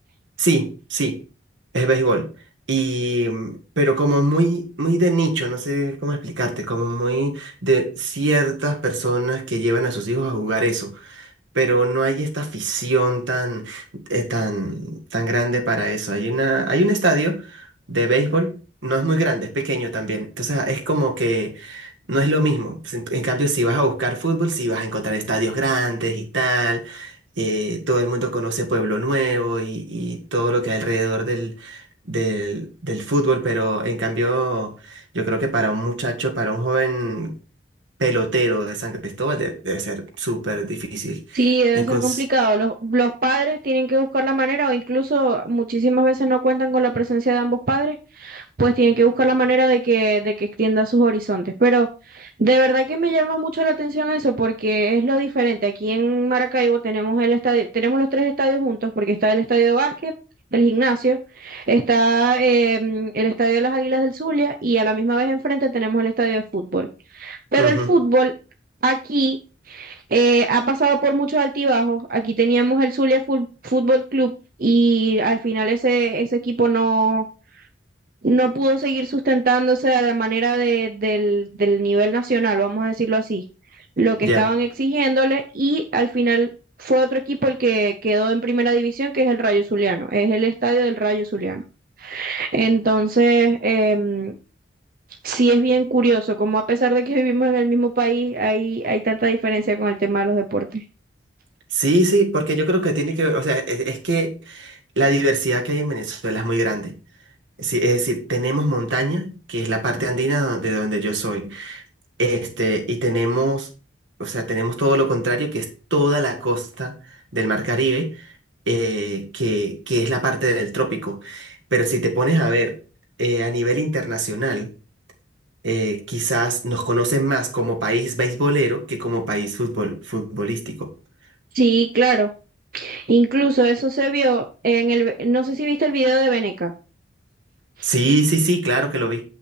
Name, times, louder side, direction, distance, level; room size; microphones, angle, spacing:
voice 1, 0.4-1.2 1.7-2.3 2.7-11.3 11.5-18.5 18.8-31.8 32.1-37.3 38.0-41.4 41.7-42.2 67.6-67.9 84.2-84.5 101.7-107.0 107.6-111.8 112.2-113.7 114.2-117.0 117.3-118.3 118.7-122.8 123.2-124.7 125.6-130.9 137.8-139.2, right 1 dB, 80° right, 1.9 m, -22 dB
voice 2, 41.3-60.1 60.5-66.9 67.1-68.3 68.8-69.4 69.7-74.3 74.6-77.3 78.2-83.4 83.7-86.5 86.8-91.6 92.0-94.3 95.2-100.8 131.5-132.3 132.7-136.7 137.8-137.9, right 3 dB, 50° right, 0.6 m, -20 dB
8.4 x 5.7 x 4.3 m
head